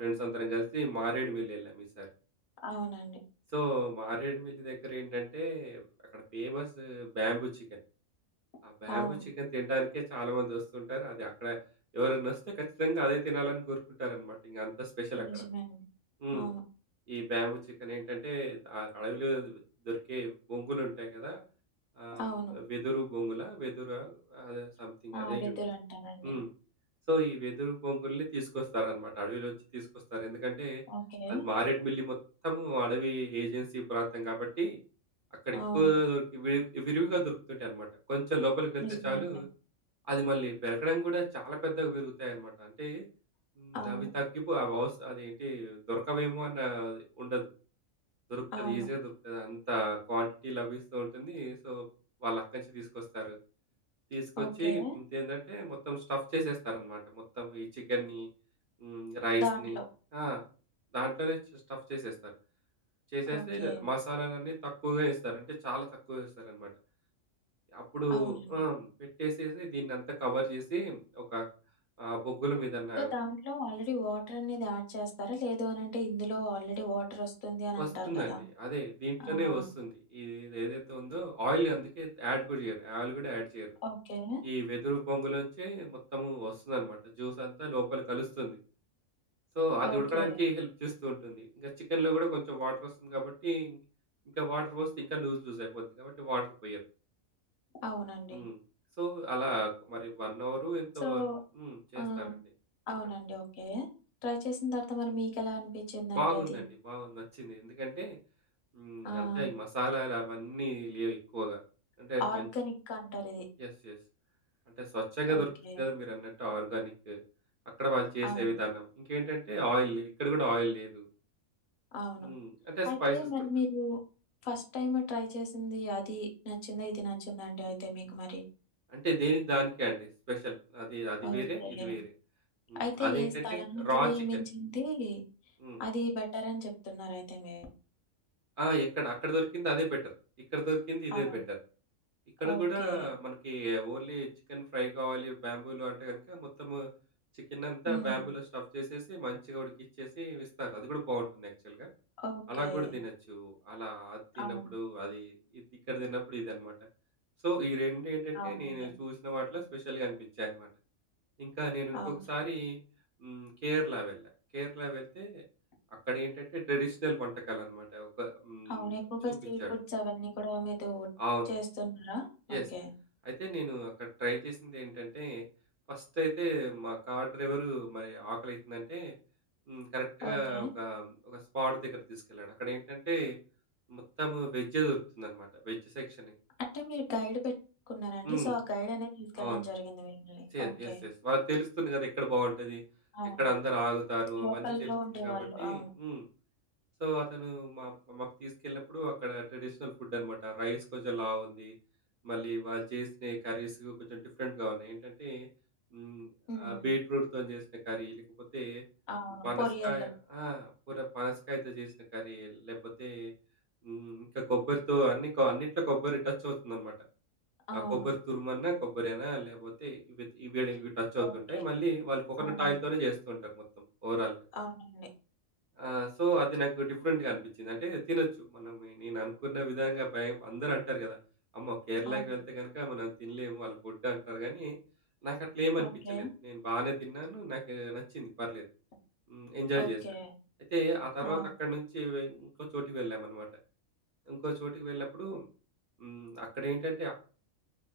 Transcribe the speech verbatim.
Friends అందరం కలిసి మారేడుమిల్లి వెళ్ళాం ఈసారి. అవునండి. సో, మారేడుమిల్లి దగ్గరేంటంటే అక్కడ ఫేమస్ బ్యాంబూ చికెన్. ఆ బ్యాంబూ అవును. చికెన్ తినడానికే చాలా మంది వస్తుంటారు. అది అక్కడ ఎవరైనా వస్తే ఖచ్చితంగా అదే తినాలని కోరుకుంటారనమాట. ఇంక అంత స్పెషల్ అక్కడ. నిజమే అండి. హ్మ్. అవును. ఈ బ్యాంబూ చికెన్ ఏంటంటే ఆ అడవిలో దొరికే బొంగులుంటాయి కదా! ఆహ్, అవును. వెదురు బొంగులా? వెదురా? అదే సంథింగ్ ఆ! అదయ్యుండొచ్చు. వెదురంటారండి. హ్మ్. సో, ఈ వెదురు బొంగుల్ని తీసుకొస్తారనమాట. అడవిలోంచి తీసుకొస్తారు. ఎందుకంటే ఓకే. అది మారేడుమిల్లి మొత్తము అడవి ఏజెన్సీ ప్రాంతం కాబట్టి అక్కడ ఎక్కువ అవును. దొరికి వి విరివిగా దొరుకుతుంటాయన్నమాట. కొంచెం లోపలికి వెళ్తే నిజమే చాలు అండి. అది మళ్ళీ పెరగడం కూడా చాలా పెద్దగా పెరుగుతాయన్నమాట. అంటే హ్మ్. అవి అవును. తగ్గిపో అవి అవస్ అదేంటి దొరకవేమో అన్న ఉండదు. దొరుకుతది. అవును. ఈజీగా దొరుకుతది. అంత క్వాంటిటీ లభిస్తూ ఉంటుంది. సో, వాళ్ళు అక్కడి నుంచి తీసుకొస్తారు. తీసుకొచ్చి ఓకే. ఇంకేంటంటే మొత్తం స్టఫ్ చేసేస్తారన్నమాట. మొత్తం ఈ చికెన్‌ని, హ్మ్. రైస్‌ని దాంట్లో. ఆ! దాంట్లోనే స్టఫ్ చేసేస్తారు. చేసేసి ఓకే. మసాలాలన్నీ తక్కువగా ఏస్తారు. అంటే చాలా తక్కువ ఏస్తారన్నమాట. అప్పుడు ఆ! అవునండి. పెట్టేసేసి దీన్నంతా కవర్ చేసి ఒక ఆహ్, బొగ్గుల మీదన సో, దాంట్లో ఆల్రెడీ వాటర్ అనేది యాడ్ చేస్తారా? లేదు అనంటే ఇందులో ఆల్రెడీ వాటర్ ఒస్తుంది అని అంటారు కదా! వస్తుందండి. అదే ఆ! దీంట్లోనే వస్తుంది. ఇది ఏదైతే ఉందో ఆయిల్ అందుకే యాడ్ కూడా చేయరు. ఆయిల్ కూడా యాడ్ చేయరు. ఓకే. ఈ వెదురు బొంగులోంచే మొత్తము వస్తుందన్నమాట. జ్యూస్ అంతా లోపల కలుస్తుంది. సో, అది ఓకే. ఉడకడానికి హెల్ప్ చేస్తూ ఉంటుంది. ఇంకా చికెన్‌లో కూడా కొంచెం వాటర్ వస్తుంది కాబట్టి, ఇంకా వాటర్ పోస్తే ఇంకా లూజ్ లూజ్ అయిపోద్ది కాబట్టి వాటర్ పోయరు. అవునండి. హ్మ్. సో, అలా మరి ఒక అవరు ఎంతో సో హ్మ్. ఆ! చేస్తారండి. చెప్పండి. అవునండి. ఓకే. ట్రై చేసిన తర్వాత మరి మీకెలా అనిపించిందండి అది? బాగుందండి. బాగుంది. నచ్చింది. ఎందుకంటే హ్మ్. ఆ! అంతే ఈ మసాలాలు అవన్నీ లేవు ఎక్కువగా. అంటే మంచి ఆర్గానిక్ అంటారిది. యెస్. యెస్. అంటే స్వచ్ఛంగా ఓకే. దొరుకుతుంది కదా! మీరన్నట్టు ఆర్గానిక్. అక్కడ వాళ్ళు చేసే అవును. విధానం. ఇంకేంటంటే ఆయిల్ ఇక్కడ కూడా ఆయిల్ లేదు. అవును. హ్మ్. అంటే అయితే స్పైసెస్ మరి కూడా మీరు ఫస్ట్ టైమ్ ట్రై చేసింది అది నచ్చిందా? ఇది నచ్చిందా అండి అయితే మీకు మరి? అంటే దేనికి దానికే అండి స్పెషల్. అది అది వేరే, ఇది ఓకే. వేరే. హ్మ్. అయితే ఏ అదేంటంటే స్థలానికి రా చికెన్. నిర్మించింది హ్మ్. అది బెటర్ అని చెప్తున్నారయితే మీరు. ఆ! ఎక్కడ అక్కడ దొరికింది అదే బెటర్. ఇక్కడ దొరికింది ఇదే అవును. బెటర్. ఇక్కడ గూడా ఓకే. మనకి ఓన్లీ చికెన్ ఫ్రై కావాలి బ్యాంబూలో అంటే గనుక మొత్తము చికెనంతా హ్మ్. బ్యాంబూలో స్టఫ్ చేసేసి మంచిగా ఉడికిచ్చేసి ఇస్తారు. అది గూడా బావుంటుంది యాక్చువల్‌గా. అలా ఓకే. గూడా తినొచ్చు. అలా అది అవును. తిన్నప్పుడు అది, ఇది ఇక్కడ తిన్నప్పుడు ఇదన్నమాట. సో, ఈ రెండేంటంటే నేను అవునండి. చూసిన వాటిలో స్పెషల్‌గా అనిపించాయన్నమాట. ఇంకా నేను అవును. ఇంకొకసారి హ్మ్. కేరళ వెళ్ళా. కేరళ వెళ్తే అక్కడేంటంటే ట్రెడిషనల్ వంటకాలన్నమాట. ఒక హ్మ్. అవును. ఎక్కువగా స్ట్రీట్ చూపించాడు. ఫుడ్స్ అవన్నీ కూడా మీరు అవును. చేస్తున్నారా? యెస్. ఓకే. అయితే నేను అక్కడ ట్రై చేసిందేంటంటే, ఫస్ట్ అయితే మా కార్ డ్రైవరు మరి ఆకలైతుందంటే హ్మ్. కరెక్ట్‌గా ఓకే. ఒక, ఒక స్పాట్ దగ్గరికి తీసుకెళ్ళాడు. అక్కడేంటంటే మొత్తం వెజ్జే దొరుకుతుందన్నమాట. వెజ్ సెక్షనే. అంటే మీరు గైడ్ పెట్టుకున్నారండి? సో, హ్మ్. ఆ గైడ్ అనేది తీసుకెళ్ళడం అవును. జరిగింది మిమ్మల్ని. యెస్. ఓకే. యెస్. యెస్. వాళ్ళకి తెలుస్తుంది గదా! ఎక్కడ బావుంటది, ఎక్కడ అవును. అందరూ ఆగుతారు అవన్నీ లోకల్‌లో తెలుస్తుంది ఉండేవాళ్ళు. కాబట్టి అవును. హ్మ్. సో, అతను మా మాకు తీసుకెళ్ళినప్పుడు అక్కడ ట్రెడిషనల్ ఫుడ్ అన్నమాట. రైస్ కొంచెం లావుంది. మళ్ళీ వాళ్ళు చేసిన కర్రీస్ కొంచెం డిఫరెంట్‌గా ఉన్నాయి. ఏంటంటే హ్మ్. ఆహ్, హ్మ్. బీట్రూట్‌తోని చేసిన కర్రీ, లేకపోతే అవును. పనసకాయ పొరియల్లు. ఆ! కూర పనసకాయతో చేసిన కర్రీ, లేకపోతే హ్మ్. ఇంకా కొబ్బరితో అన్ని కొ అన్నిట్లో కొబ్బరి టచ్ అవుతుందన్నమాట. ఆ అవును. కొబ్బరి తురుమన్నా, కొబ్బరేనా లేకపోతే ఇవి ఇవి ఇవి టచ్ అవుతుంటాయి. ఓకే. మళ్ళీ వాళ్ళు కోకోనట్ అవును. ఆయిల్‌తోనే చేస్తూ ఉంటారు మొత్తం ఓవరాల్‌గా. అవునండి. ఆ! సో, అది నాకు డిఫరెంట్‌గా అనిపించింది. అంటే తినొచ్చు. మనం నేను అనుకున్న విధంగా భయం అందరూ అంటారు గదా! అమ్మో! కేరళకి అవును. వెళ్తే గనుక మనం తినలేము వాళ్ళ ఫుడ్ అంటారు గానీ, నాకట్లా ఓకే. ఏమనిపించలేదు. నేను బానే తిన్నాను. నాకు నచ్చింది పర్లేదు. హ్మ్. ఎంజాయ్ చేశా. ఓకే. అయితే ఆ తర్వాత ఆ! అక్కడి నుంచి ఇంకో చోటికి వెళ్ళామన్నమాట. ఇంకో చోటికి వెళ్ళినప్పుడు హ్మ్. అక్కడేంటంటే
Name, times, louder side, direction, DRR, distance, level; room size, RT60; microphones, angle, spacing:
voice 1, 0.0-2.1 3.5-5.8 6.1-7.5 8.6-11.6 11.9-15.4 16.2-16.5 17.1-21.4 22.0-22.3 22.5-25.6 26.2-26.5 27.1-30.8 31.3-32.2 32.4-34.8 35.4-39.4 40.1-43.0 43.6-47.4 48.3-51.9 52.2-53.4 54.1-58.3 58.8-59.8 60.1-60.4 60.9-62.3 63.1-66.7 67.7-68.9 69.2-71.5 72.0-73.1 77.8-83.7 84.4-88.6 89.6-93.8 94.4-96.8 98.3-98.6 99.0-101.2 101.6-102.3 106.1-108.2 108.7-111.6 112.0-112.5 113.6-114.0 114.8-115.5 115.8-117.2 117.8-121.1 122.2-123.2 128.9-132.0 132.7-134.1 135.6-135.8 138.6-140.0 140.5-141.4 142.4-146.9 147.5-149.7 150.0-151.9 152.5-155.6 155.9-156.7 157.4-160.7 161.4-162.8 163.2-164.3 164.5-165.4 166.1-168.9 169.6-169.7 171.2-171.5 172.5-172.6 173.2-175.4 175.9-179.1 179.7-181.8 182.1-183.4 183.9-186.3 188.2-188.5 189.4-189.6 190.5-192.8 193.4-194.9 195.2-196.2 197.0-201.7 202.2-205.5 205.9-206.3 206.6-208.2 208.5-208.8 209.4-213.3 213.8-216.9 217.7-223.6 224.0-224.4 225.8-228.3 228.5-231.2 231.5-234.8 235.2-238.6 239.3-240.0 240.7-243.5 244.3-245.4 246.0-247.1, right 2 dB, 60° right, 0 dB, 0.5 m, -34 dB
voice 2, 2.6-3.2 8.9-9.2 15.1-15.8 16.3-16.6 22.1-22.5 25.1-26.3 30.9-31.5 35.5-35.9 38.8-39.4 43.7-44.1 48.5-48.9 54.4-55.0 59.4-59.8 63.3-63.8 68.1-68.6 73.0-78.4 79.2-79.7 83.8-84.4 89.8-90.4 97.8-98.4 101.0-101.4 102.0-102.4 102.9-103.9 104.2-106.6 109.0-109.5 112.2-113.5 115.3-115.8 118.2-118.5 121.9-122.3 122.9-124.0 124.4-128.4 131.2-132.0 132.7-135.2 135.8-137.7 141.1-141.4 142.4-143.1 147.9-148.2 152.2-152.9 154.3-154.7 158.3-158.9 161.9-162.2 168.7-171.1 171.5-172.9 180.2-180.7 186.6-187.5 187.9-191.0 193.1-193.4 194.4-195.9 206.5-206.9 209.1-210.1 217.7-218.1 221.2-221.6 222.4-222.8 224.6-225.1 232.1-232.3 235.8-236.3 239.8-240.3 241.2-241.4, equal, 50° left, 4 dB, 0.7 m, -36 dB
3.5 x 2.3 x 2.2 m, 0.36 s
omnidirectional pair, 1.4 m